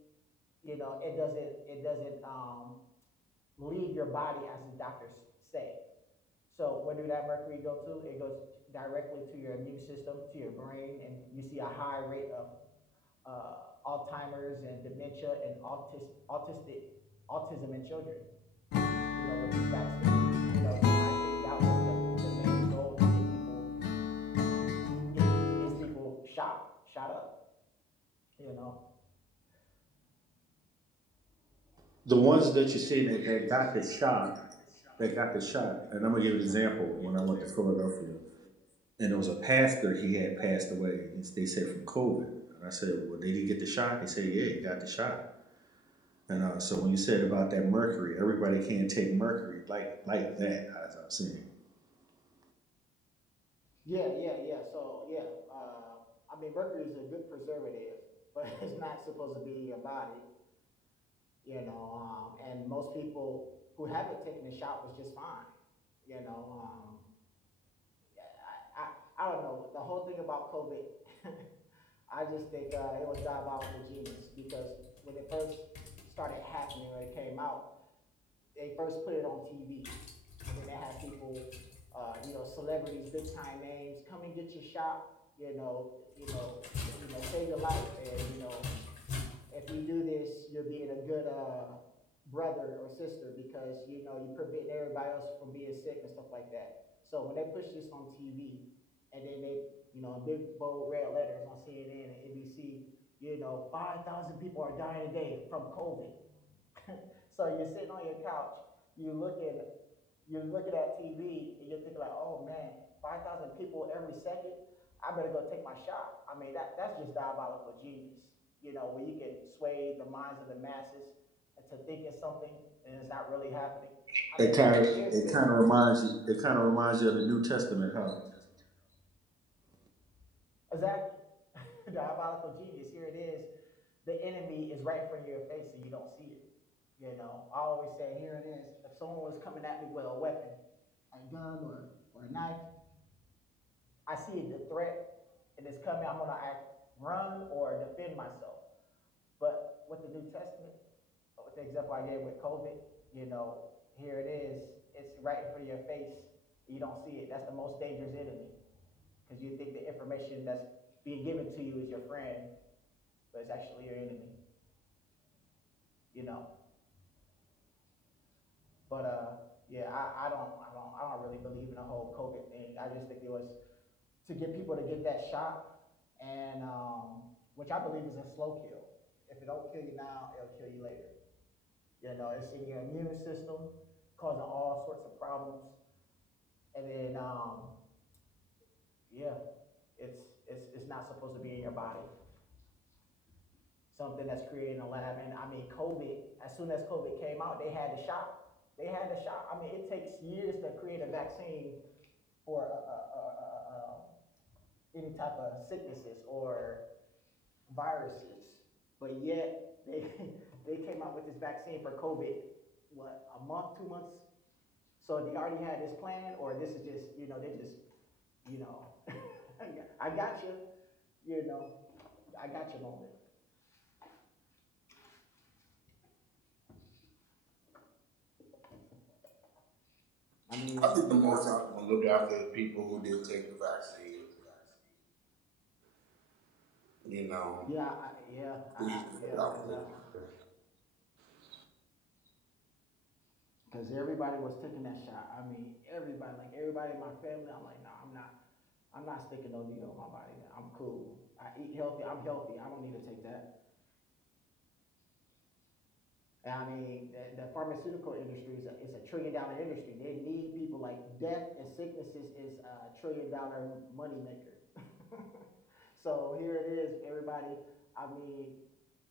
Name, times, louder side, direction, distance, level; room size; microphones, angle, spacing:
voice 1, 0.6-2.8 3.6-5.1 5.5-5.7 6.5-8.3 8.7-12.5 13.2-16.8 17.3-18.3 19.2-23.6 25.1-25.3 25.6-26.5 26.9-27.3 28.4-28.8 32.8-35.1 36.2-36.4 36.9-37.5 38.4-38.5 39.9-40.2 53.8-56.0 56.3-58.0 58.3-60.2 61.4-63.4 63.8-65.4 66.0-67.0 68.2-68.9 69.2-71.3 71.7-74.8 75.0-75.6 76.2-77.6 78.6-79.8 80.5-81.4 81.9-85.0 85.4-88.6 89.5-91.8 92.3-96.7 97.0-98.6 99.1-99.6 99.9-102.8 103.2-108.5 109.0-109.6 110.3-112.8 113.0-114.5 115.0-118.3 118.6-121.1 121.7-123.9 124.3-125.4 128.1-128.2 130.7-131.2 131.5-133.4 134.0-136.4 137.0-138.7 138.9-140.5 141.1-141.9 142.1-143.0 144.1-144.9 145.6-146.6 147.0-148.6 149.4-149.6 149.9-150.7 151.4-152.7 153.1-153.6 153.9-156.2 156.7-158.5 159.3-160.6 161.0-162.5 163.3-164.3 166.1-166.5 168.9-169.4 169.7-173.5 174.3-175.6 176.2-177.2 177.6-178.8 179.3-181.1 182.0-183.7 184.2-185.6 186.7-187.8 189.1-189.4 190.0-192.1 194.0-198.3 198.8-201.7 202.5-204.1 204.9-206.8 207.7-208.6 209.0-209.5 209.8-210.3 210.6-212.3 212.9-214.0 215.0-217.7 218.4-220.6 221.2-223.1 224.0-224.2 224.9-225.2 228.7-229.0 230.5-231.5 232.0-232.4 232.9-233.2 233.9-234.6 237.7-240.3 243.7-248.3 248.9-253.4 256.4-265.5 265.7-267.6 267.9-268.5, left 2 dB, 15° left, 0.8 m, -41 dB
Acoustic guitar / Strum, 18.7-25.9, left 4 dB, 80° left, 0.5 m, -30 dB
voice 2, 32.1-34.3 35.0-38.2 39.0-42.3 42.6-45.2 46.3-51.4 124.1-128.1, right 2 dB, 25° right, 0.6 m, -29 dB
sound 1, 72.4-77.2 79.8-83.5 83.8-83.9 86.1-89.9, left 4 dB, 45° left, 0.9 m, -45 dB
voice 3, 230.5-234.3 237.0-237.7 238.8-239.8 240.1-240.3, right 7 dB, 90° right, 0.5 m, -33 dB
5.2 x 2.4 x 3.3 m
cardioid pair, 110°, 17 cm